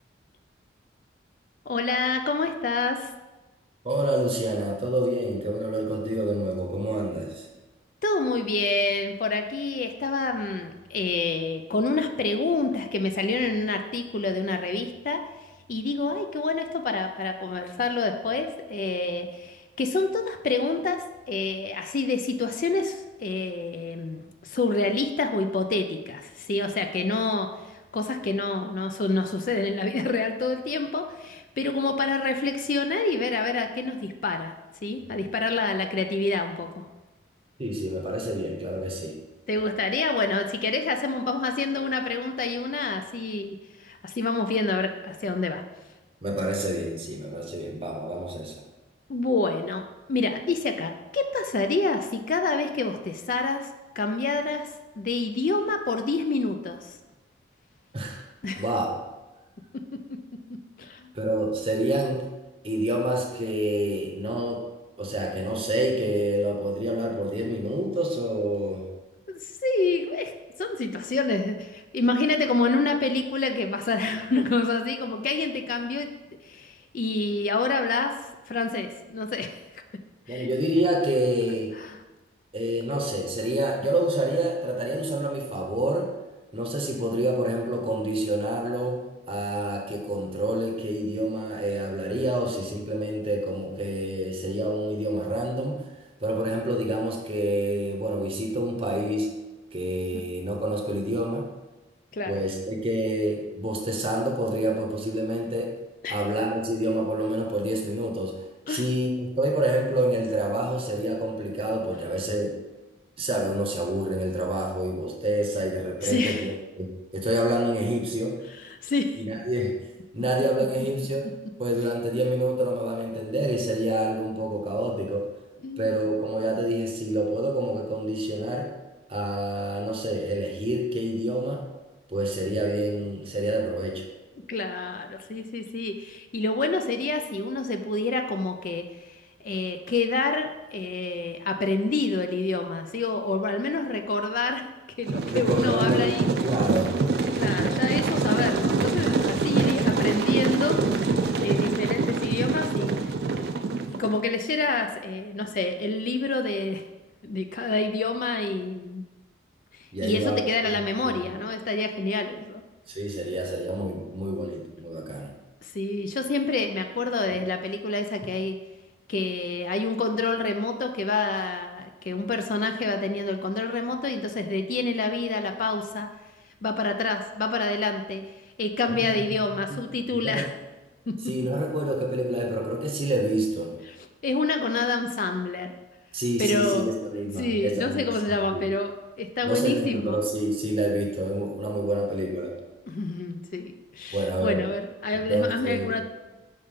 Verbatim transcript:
Hola, ¿cómo estás? Hola Luciana, ¿todo bien? Qué bueno hablar contigo de nuevo. ¿Cómo andas? Todo muy bien. Por aquí estaba mm, eh, con unas preguntas que me salieron en un artículo de una revista y digo, ay, qué bueno esto para, para conversarlo después, eh, que son todas preguntas eh, así de situaciones eh, surrealistas o hipotéticas, ¿sí? O sea, que no, cosas que no, no, su- no suceden en la vida real todo el tiempo, pero como para reflexionar y ver a ver a qué nos dispara, ¿sí? A disparar la, la creatividad un poco. Sí, sí, me parece bien, claro que sí. ¿Te gustaría? Bueno, si querés hacemos, vamos haciendo una pregunta y una, así, así vamos viendo a ver hacia dónde va. Me parece bien, sí, me parece bien. Vamos, vamos a eso. Bueno, mira, dice acá, ¿qué pasaría si cada vez que bostezaras cambiaras de idioma por diez minutos? Wow, pero serían idiomas que no, o sea, que no sé, que lo podría hablar por diez minutos o... Sí, es- son situaciones. Imagínate como en una película que pasara una cosa así, como que alguien te cambió y ahora hablas francés, no sé. Bien, yo diría que, eh, no sé, sería, yo lo usaría, trataría de usarlo a mi favor. No sé si podría, por ejemplo, condicionarlo a que controle qué idioma eh, hablaría o si simplemente como que sería un idioma random. Pero, por ejemplo, digamos que, bueno, visito un país que no conozco el idioma, Claro. pues sé que bostezando podría pues, posiblemente hablar ese idioma por lo menos por diez minutos. Si estoy, por ejemplo, en el trabajo sería complicado porque a veces, ¿sabe? Uno se aburre en el trabajo y bosteza y de Sí, repente pues, estoy hablando en egipcio y sí. nadie, nadie habla en egipcio, pues durante diez minutos no me van a entender y sería algo un poco caótico. Pero como ya te dije, si lo puedo como que condicionar a, no sé, elegir qué idioma, pues sería bien, sería de provecho. Claro, sí, sí, sí. Y lo bueno sería si uno se pudiera como que eh, quedar eh, aprendido el idioma, ¿sí? O, o al menos recordar que lo que uno habla Recordarlo, ahí, claro. claro, ya eso saberlo. Entonces así irías aprendiendo eh, diferentes idiomas y, y como que leyeras, eh, no sé, el libro de, de cada idioma y, Y y ahí eso va. te quedara en la memoria, ¿no? Estaría genial eso. Sí, sería, sería muy, muy bonito, muy bacano. Sí, yo siempre me acuerdo de la película esa que hay, que hay un control remoto que va, que un personaje va teniendo el control remoto y entonces detiene la vida, la pausa, va para atrás, va para adelante, eh, cambia de idioma, subtitula. No, sí, no recuerdo qué película es, pero creo que sí la he visto. Es una con Adam Sandler, Sí, sí, sí, esa pero misma, sí, esa no sé cómo se misma, llama, sí. pero está No sé el nombre, pero buenísimo. sí, sí la he visto, es una muy buena película. Sí. Bueno, a Bueno, a ver, ver, hazme hazme entonces, alguna.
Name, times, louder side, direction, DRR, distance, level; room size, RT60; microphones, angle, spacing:
voice 1, 1.7-3.1 8.0-34.5 34.8-36.9 39.5-45.6 49.1-53.7 54.0-57.0 58.4-58.7 60.8-61.1 69.3-76.1 76.4-78.2 78.5-79.6 80.3-80.5 81.7-82.0 102.1-102.4 106.0-106.3 108.7-108.9 116.0-116.5 118.6-119.2 125.6-125.9 134.5-144.6 145.0-146.3 147.3-151.1 151.4-153.1 153.9-156.8 157.2-159.0 159.7-162.6 165.6-168.6 169.1-176.1 176.6-178.2 178.6-180.5 181.1-181.2 183.9-185.7 186.4-187.0 187.4-190.2 192.9-196.1, left 3 dB, 45° left, 6 dB, 0.4 m, -27 dB
voice 2, 3.8-7.5 37.6-39.1 46.2-48.6 57.9-58.2 58.6-58.9 61.1-62.2 62.6-64.6 65.0-68.8 80.3-81.7 82.5-86.1 86.5-89.0 89.3-95.9 96.2-99.3 99.7-101.5 102.3-105.7 106.1-108.3 108.7-112.5 113.2-118.4 119.1-119.7 120.1-121.3 121.6-125.3 125.8-128.7 129.1-131.6 132.1-134.0 145.3-146.9 159.9-160.4 161.0-161.3 162.9-165.3 178.9-179.4 180.2-180.5 181.3-183.7 186.1-188.6 189.4-192.5 194.1-194.6 195.3-196.0, right 1 dB, 30° right, 2 dB, 0.8 m, -27 dB
Wild Horses Galopp, 145.1-154.2, right 3 dB, 60° right, 0.4 m, -25 dB
5.4 x 3.6 x 5.1 m, 1.1 s
head